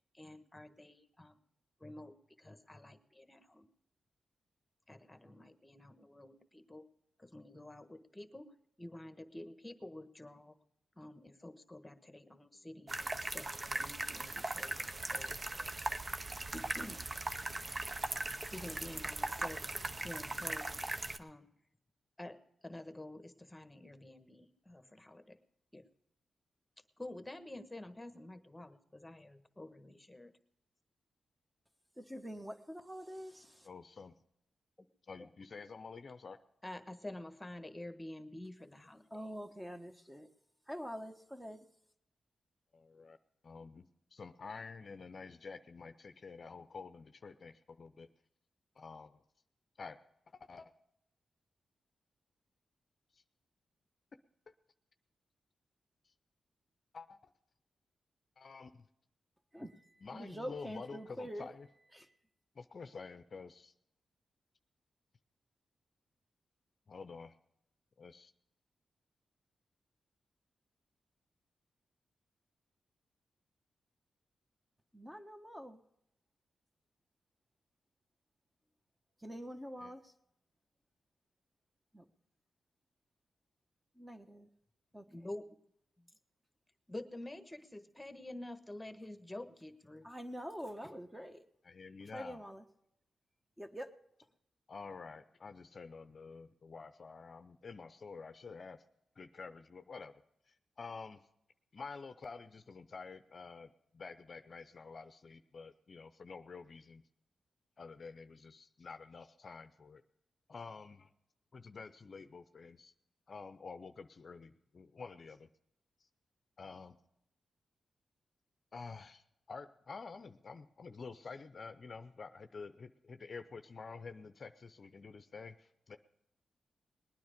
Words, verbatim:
and are they um, remote? Because I like being at home. I, I don't like being out in the world with the people, because when you go out with the people, you wind up getting people withdrawal, um, and folks go back to their own cities and stuff. Even being by myself here in Florida, um, I, another goal is to find an Airbnb uh, for the holiday. Yeah. Cool. With that being said, I'm passing the mic to Wallace because I have overly shared. That you're being what for the holidays? Oh, some. Oh, you, you saying something, Malika? I'm sorry. I, I said I'm gonna find an Airbnb for the holiday. Oh, okay, understood. Hi, Wallace. Go ahead. All right. Um, some iron and a nice jacket might take care of that whole cold in Detroit thing for a little bit. Um, all right. Uh, um, mine's a little muddled because I'm tired. Of course I am, because hold on. Let's. Not no more. Can anyone hear Wallace? Nope. Negative. Okay. Nope. But the Matrix is petty enough to let his joke get through. I know. That was great. I hear me now. Try again, Wallace. Yep, yep. All right. I just turned on the, the Wi-Fi. I'm in my store. I should have good coverage, but whatever. Um, mine a little cloudy just because I'm tired. Uh, back-to-back nights, not a lot of sleep, but, you know, for no real reason other than it was just not enough time for it. Um, went to bed too late, both days, um, or woke up too early, one or the other. Um, uh, art, uh, I'm, I'm, I'm a little excited. Uh, you know, I hit the hit, hit the airport tomorrow, heading to Texas so we can do this thing.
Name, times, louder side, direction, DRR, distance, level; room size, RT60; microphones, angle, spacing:
voice 1, 0.1-1.4 1.8-3.7 4.9-6.9 7.2-8.5 8.8-10.6 11.0-16.0 16.5-17.0 18.5-19.6 20.0-20.8 21.2-21.5 22.2-25.4 25.7-25.9 27.0-30.3 35.2-35.3 36.6-39.2 85.0-85.4 86.0-86.1 86.9-90.1, left 1 dB, 15° left, 10 dB, 1.3 m, -49 dB
sound 1, 12.9-21.2, right 2 dB, 35° right, 0.8 m, -39 dB
voice 2, 32.0-33.7 39.1-40.3 40.7-41.7 59.5-61.5 61.9-62.1 74.9-75.8 79.2-80.1 81.9-82.0 84.0-84.5 84.9-85.0 90.0-91.4 92.1-92.6 93.6-93.9, equal, 10° right, 6 dB, 1.3 m, -45 dB
voice 3, 33.6-34.1 35.1-36.4 42.7-43.2 43.4-43.9 44.1-48.1 48.8-49.2 49.8-50.0 50.3-50.7 53.1-53.2 54.5-54.6 56.0-56.1 56.9-57.2 58.4-58.9 60.0-61.7 62.5-63.7 66.9-67.4 68.0-68.3 79.8-79.9 91.2-91.3 91.6-92.4 94.7-98.8 99.2-100.2 100.5-101.3 101.7-107.0 107.8-110.0 110.5-111.1 111.5-112.9 113.3-115.5 116.6-117.0 118.7-126.0, left 4 dB, 55° left, 9 dB, 0.6 m, -49 dB
20.0 x 9.5 x 5.1 m, 0.81 s
cardioid pair, 50°, 0 cm